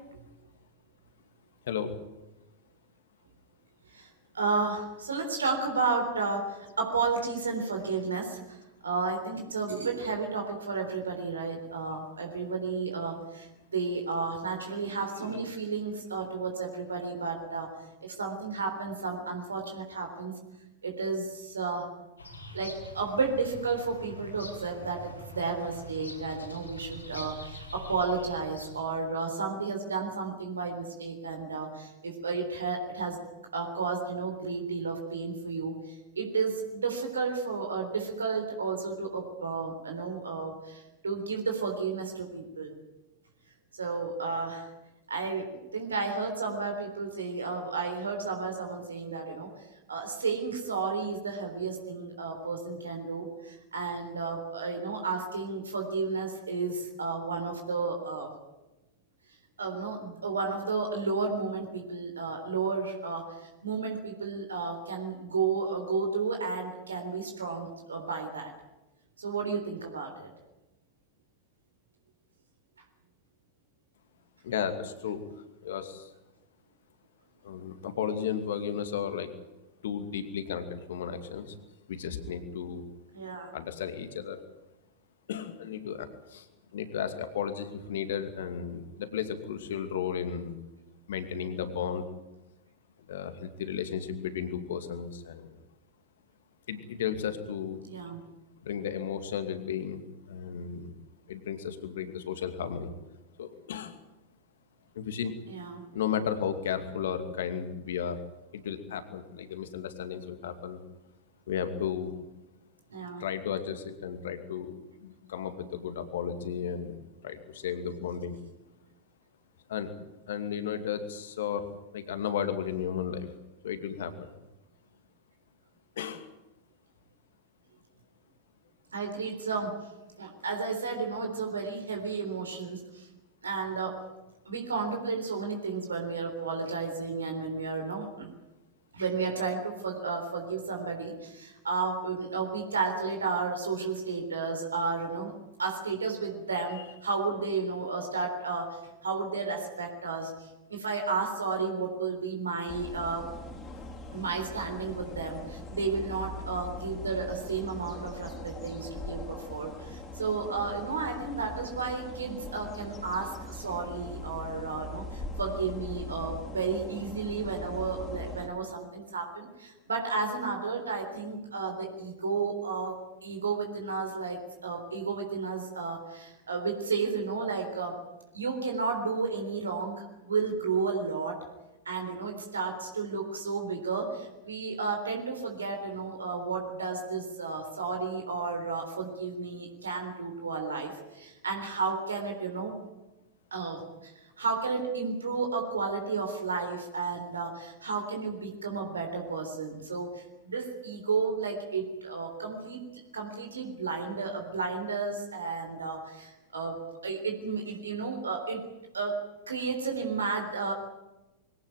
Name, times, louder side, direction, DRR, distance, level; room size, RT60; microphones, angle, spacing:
voice 1, 4.3-17.7 18.0-20.3 20.8-21.9 22.5-33.2 33.5-42.7 43.7-44.7 45.1-58.3 59.6-68.5 69.2-70.3 83.1-83.5 97.8-98.2 105.5-105.8 112.9-113.2 128.9-129.8 130.2-133.1 133.4-134.0 134.5-138.3 138.9-145.3 145.6-153.3 154.1-178.0 178.3-181.4 181.9-192.8 193.5-202.8 203.1-208.6 208.9-209.2 209.5-210.7, right 4 dB, 75° right, 5 dB, 3.7 m, -32 dB
Bird vocalization bird call bird song, 22.2-28.9, left 1 dB, 80° left, 5.5 m, -45 dB
voice 2, 74.4-75.2 75.6-76.1 77.4-79.4 79.8-81.5 81.9-82.9 83.5-84.4 85.3-86.5 86.7-90.6 91.1-92.1 93.1-95.6 96.7-97.8 98.6-100.9 101.3-102.9 103.4-104.0 104.9-105.4 105.9-108.2 108.5-110.8 111.5-112.1 113.2-114.8 115.0-117.0 117.2-118.4 119.7-119.9 120.3-123.3 123.6-124.3 126.0-126.3, left 8 dB, 60° left, 9 dB, 2.5 m, -34 dB
sound 1, 152.7-168.5, left 2 dB, 20° left, 3.9 m, -41 dB
22.5 x 18.0 x 9.3 m, 1.0 s
figure-of-eight pair, 90°, 0 cm